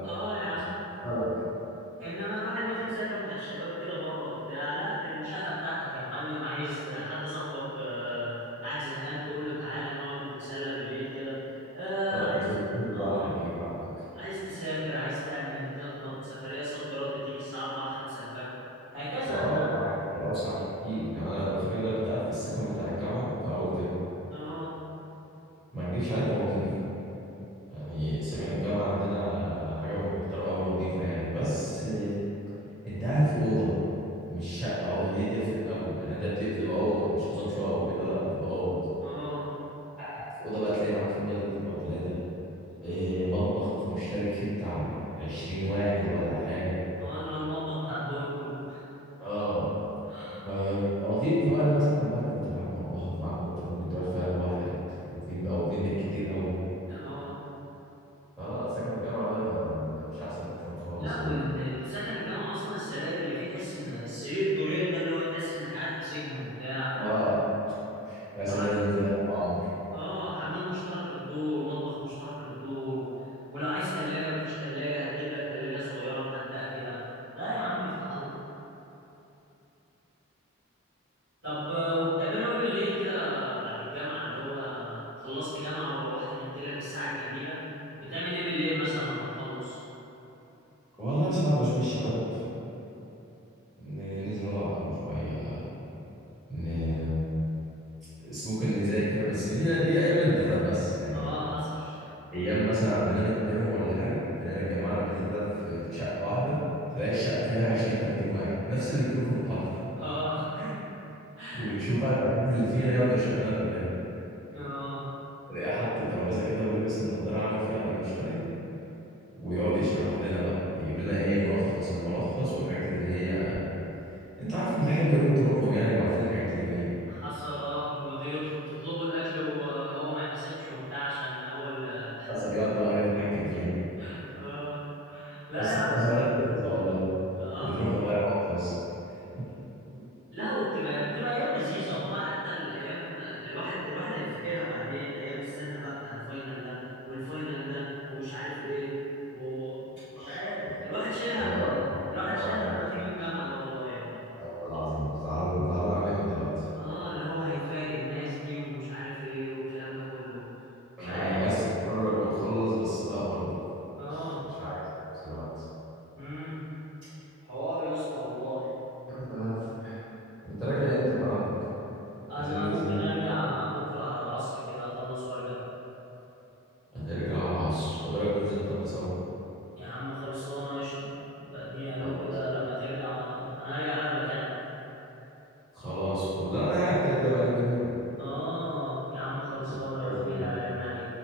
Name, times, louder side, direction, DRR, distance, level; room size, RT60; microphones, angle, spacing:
voice 1, 0.0-0.7 2.0-8.4 8.6-11.4 11.7-12.4 12.9-13.3 14.1-18.5 18.9-19.7 24.3-24.7 39.0-39.5 47.0-48.8 50.0-50.5 56.9-57.3 61.0-67.0 68.4-68.7 69.9-73.1 73.5-77.0 77.3-78.4 81.4-87.6 88.0-89.8 101.1-102.1 109.9-110.5 111.4-111.7 114.5-115.0 127.0-132.3 134.0-134.8 135.1-136.0 137.4-137.9 140.3-146.8 147.1-148.9 149.3-151.8 152.1-154.2 156.7-160.4 161.0-161.4 164.0-164.4 166.1-166.5 167.0-167.1 167.4-168.7 172.3-175.6 179.7-181.1 181.4-184.5 188.2-191.0, equal, 55° right, -18 dB, 1.3 m, -33 dB
voice 2, 12.1-13.9 19.2-20.5 20.8-23.9 25.7-26.7 27.7-32.2 32.8-33.7 34.3-38.8 40.0-42.1 42.8-46.8 49.2-49.6 50.4-56.5 58.4-61.3 66.9-67.4 68.0-69.6 91.0-92.4 93.8-95.6 96.5-97.3 98.2-101.3 102.3-106.6 106.9-109.8 110.6-110.7 111.5-113.9 115.5-118.4 119.4-123.6 124.4-126.9 132.3-133.8 135.6-137.0 137.6-138.7 139.3-139.4 140.4-140.5 150.2-150.3 151.4-151.7 152.3-152.8 154.4-156.6 161.0-161.5 161.9-163.6 164.6-164.8 165.2-165.6 169.1-170.0 170.4-171.5 172.4-173.0 173.3-173.4 176.9-179.1 182.0-182.3 185.7-187.9 190.0-190.5, equal, ahead, -16 dB, 1.1 m, -29 dB
3.2 x 2.1 x 3.0 m, 2.9 s
head